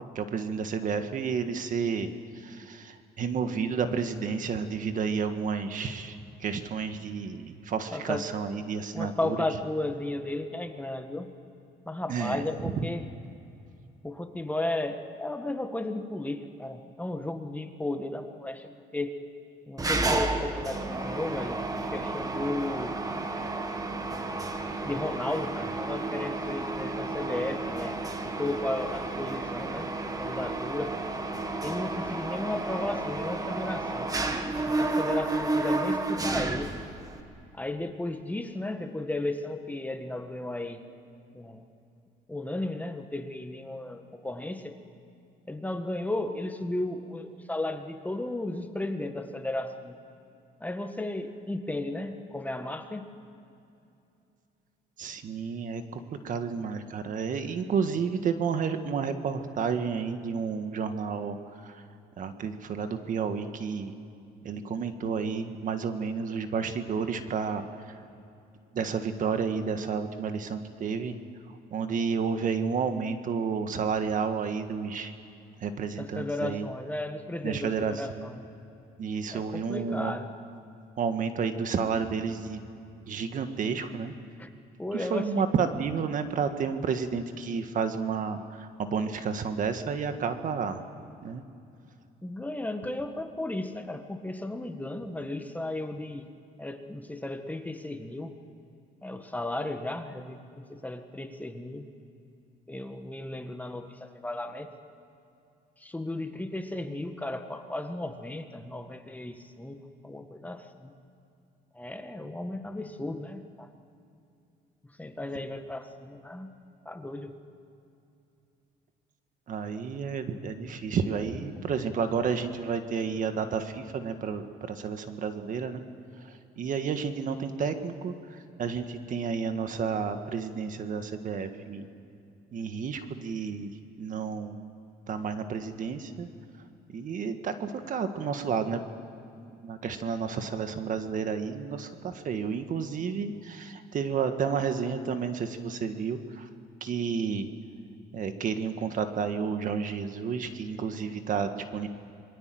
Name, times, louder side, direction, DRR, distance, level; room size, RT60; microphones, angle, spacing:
voice 1, 0.1-9.4 12.1-12.9 55.0-61.4 61.6-61.8 62.2-63.9 64.4-67.6 68.7-71.1 71.7-75.1 75.6-76.7 77.4-78.1 79.0-80.2 81.0-82.6 83.1-84.1 84.9-90.8 91.2-91.4 119.5-125.8 126.2-131.9 132.5-133.7 134.0-134.6 135.1-136.3 136.9-138.8 139.6-146.5 146.8-147.5 148.1-151.9, right 6 dB, 50° right, 8 dB, 1.7 m, -31 dB
voice 2, 7.9-8.2 8.9-11.3 11.8-13.0 14.0-19.1 19.7-21.6 21.9-23.0 24.8-28.0 28.3-30.9 31.6-34.4 34.6-36.7 37.5-40.8 41.3-41.6 42.3-44.7 45.5-50.0 50.6-53.1 76.0-78.5 79.3-80.3 84.4-84.5 84.8-85.4 92.2-96.3 96.6-98.3 99.0-101.9 102.7-104.7 105.8-109.8 110.0-110.9 111.7-113.7 115.0-116.5 116.8-117.3, left 2 dB, 10° left, 6 dB, 1.6 m, -34 dB
Mechanisms, 19.8-37.2, right 2 dB, 20° right, 1.9 m, -31 dB
27.0 x 22.5 x 7.8 m, 2.6 s
cardioid pair, 110°, 17 cm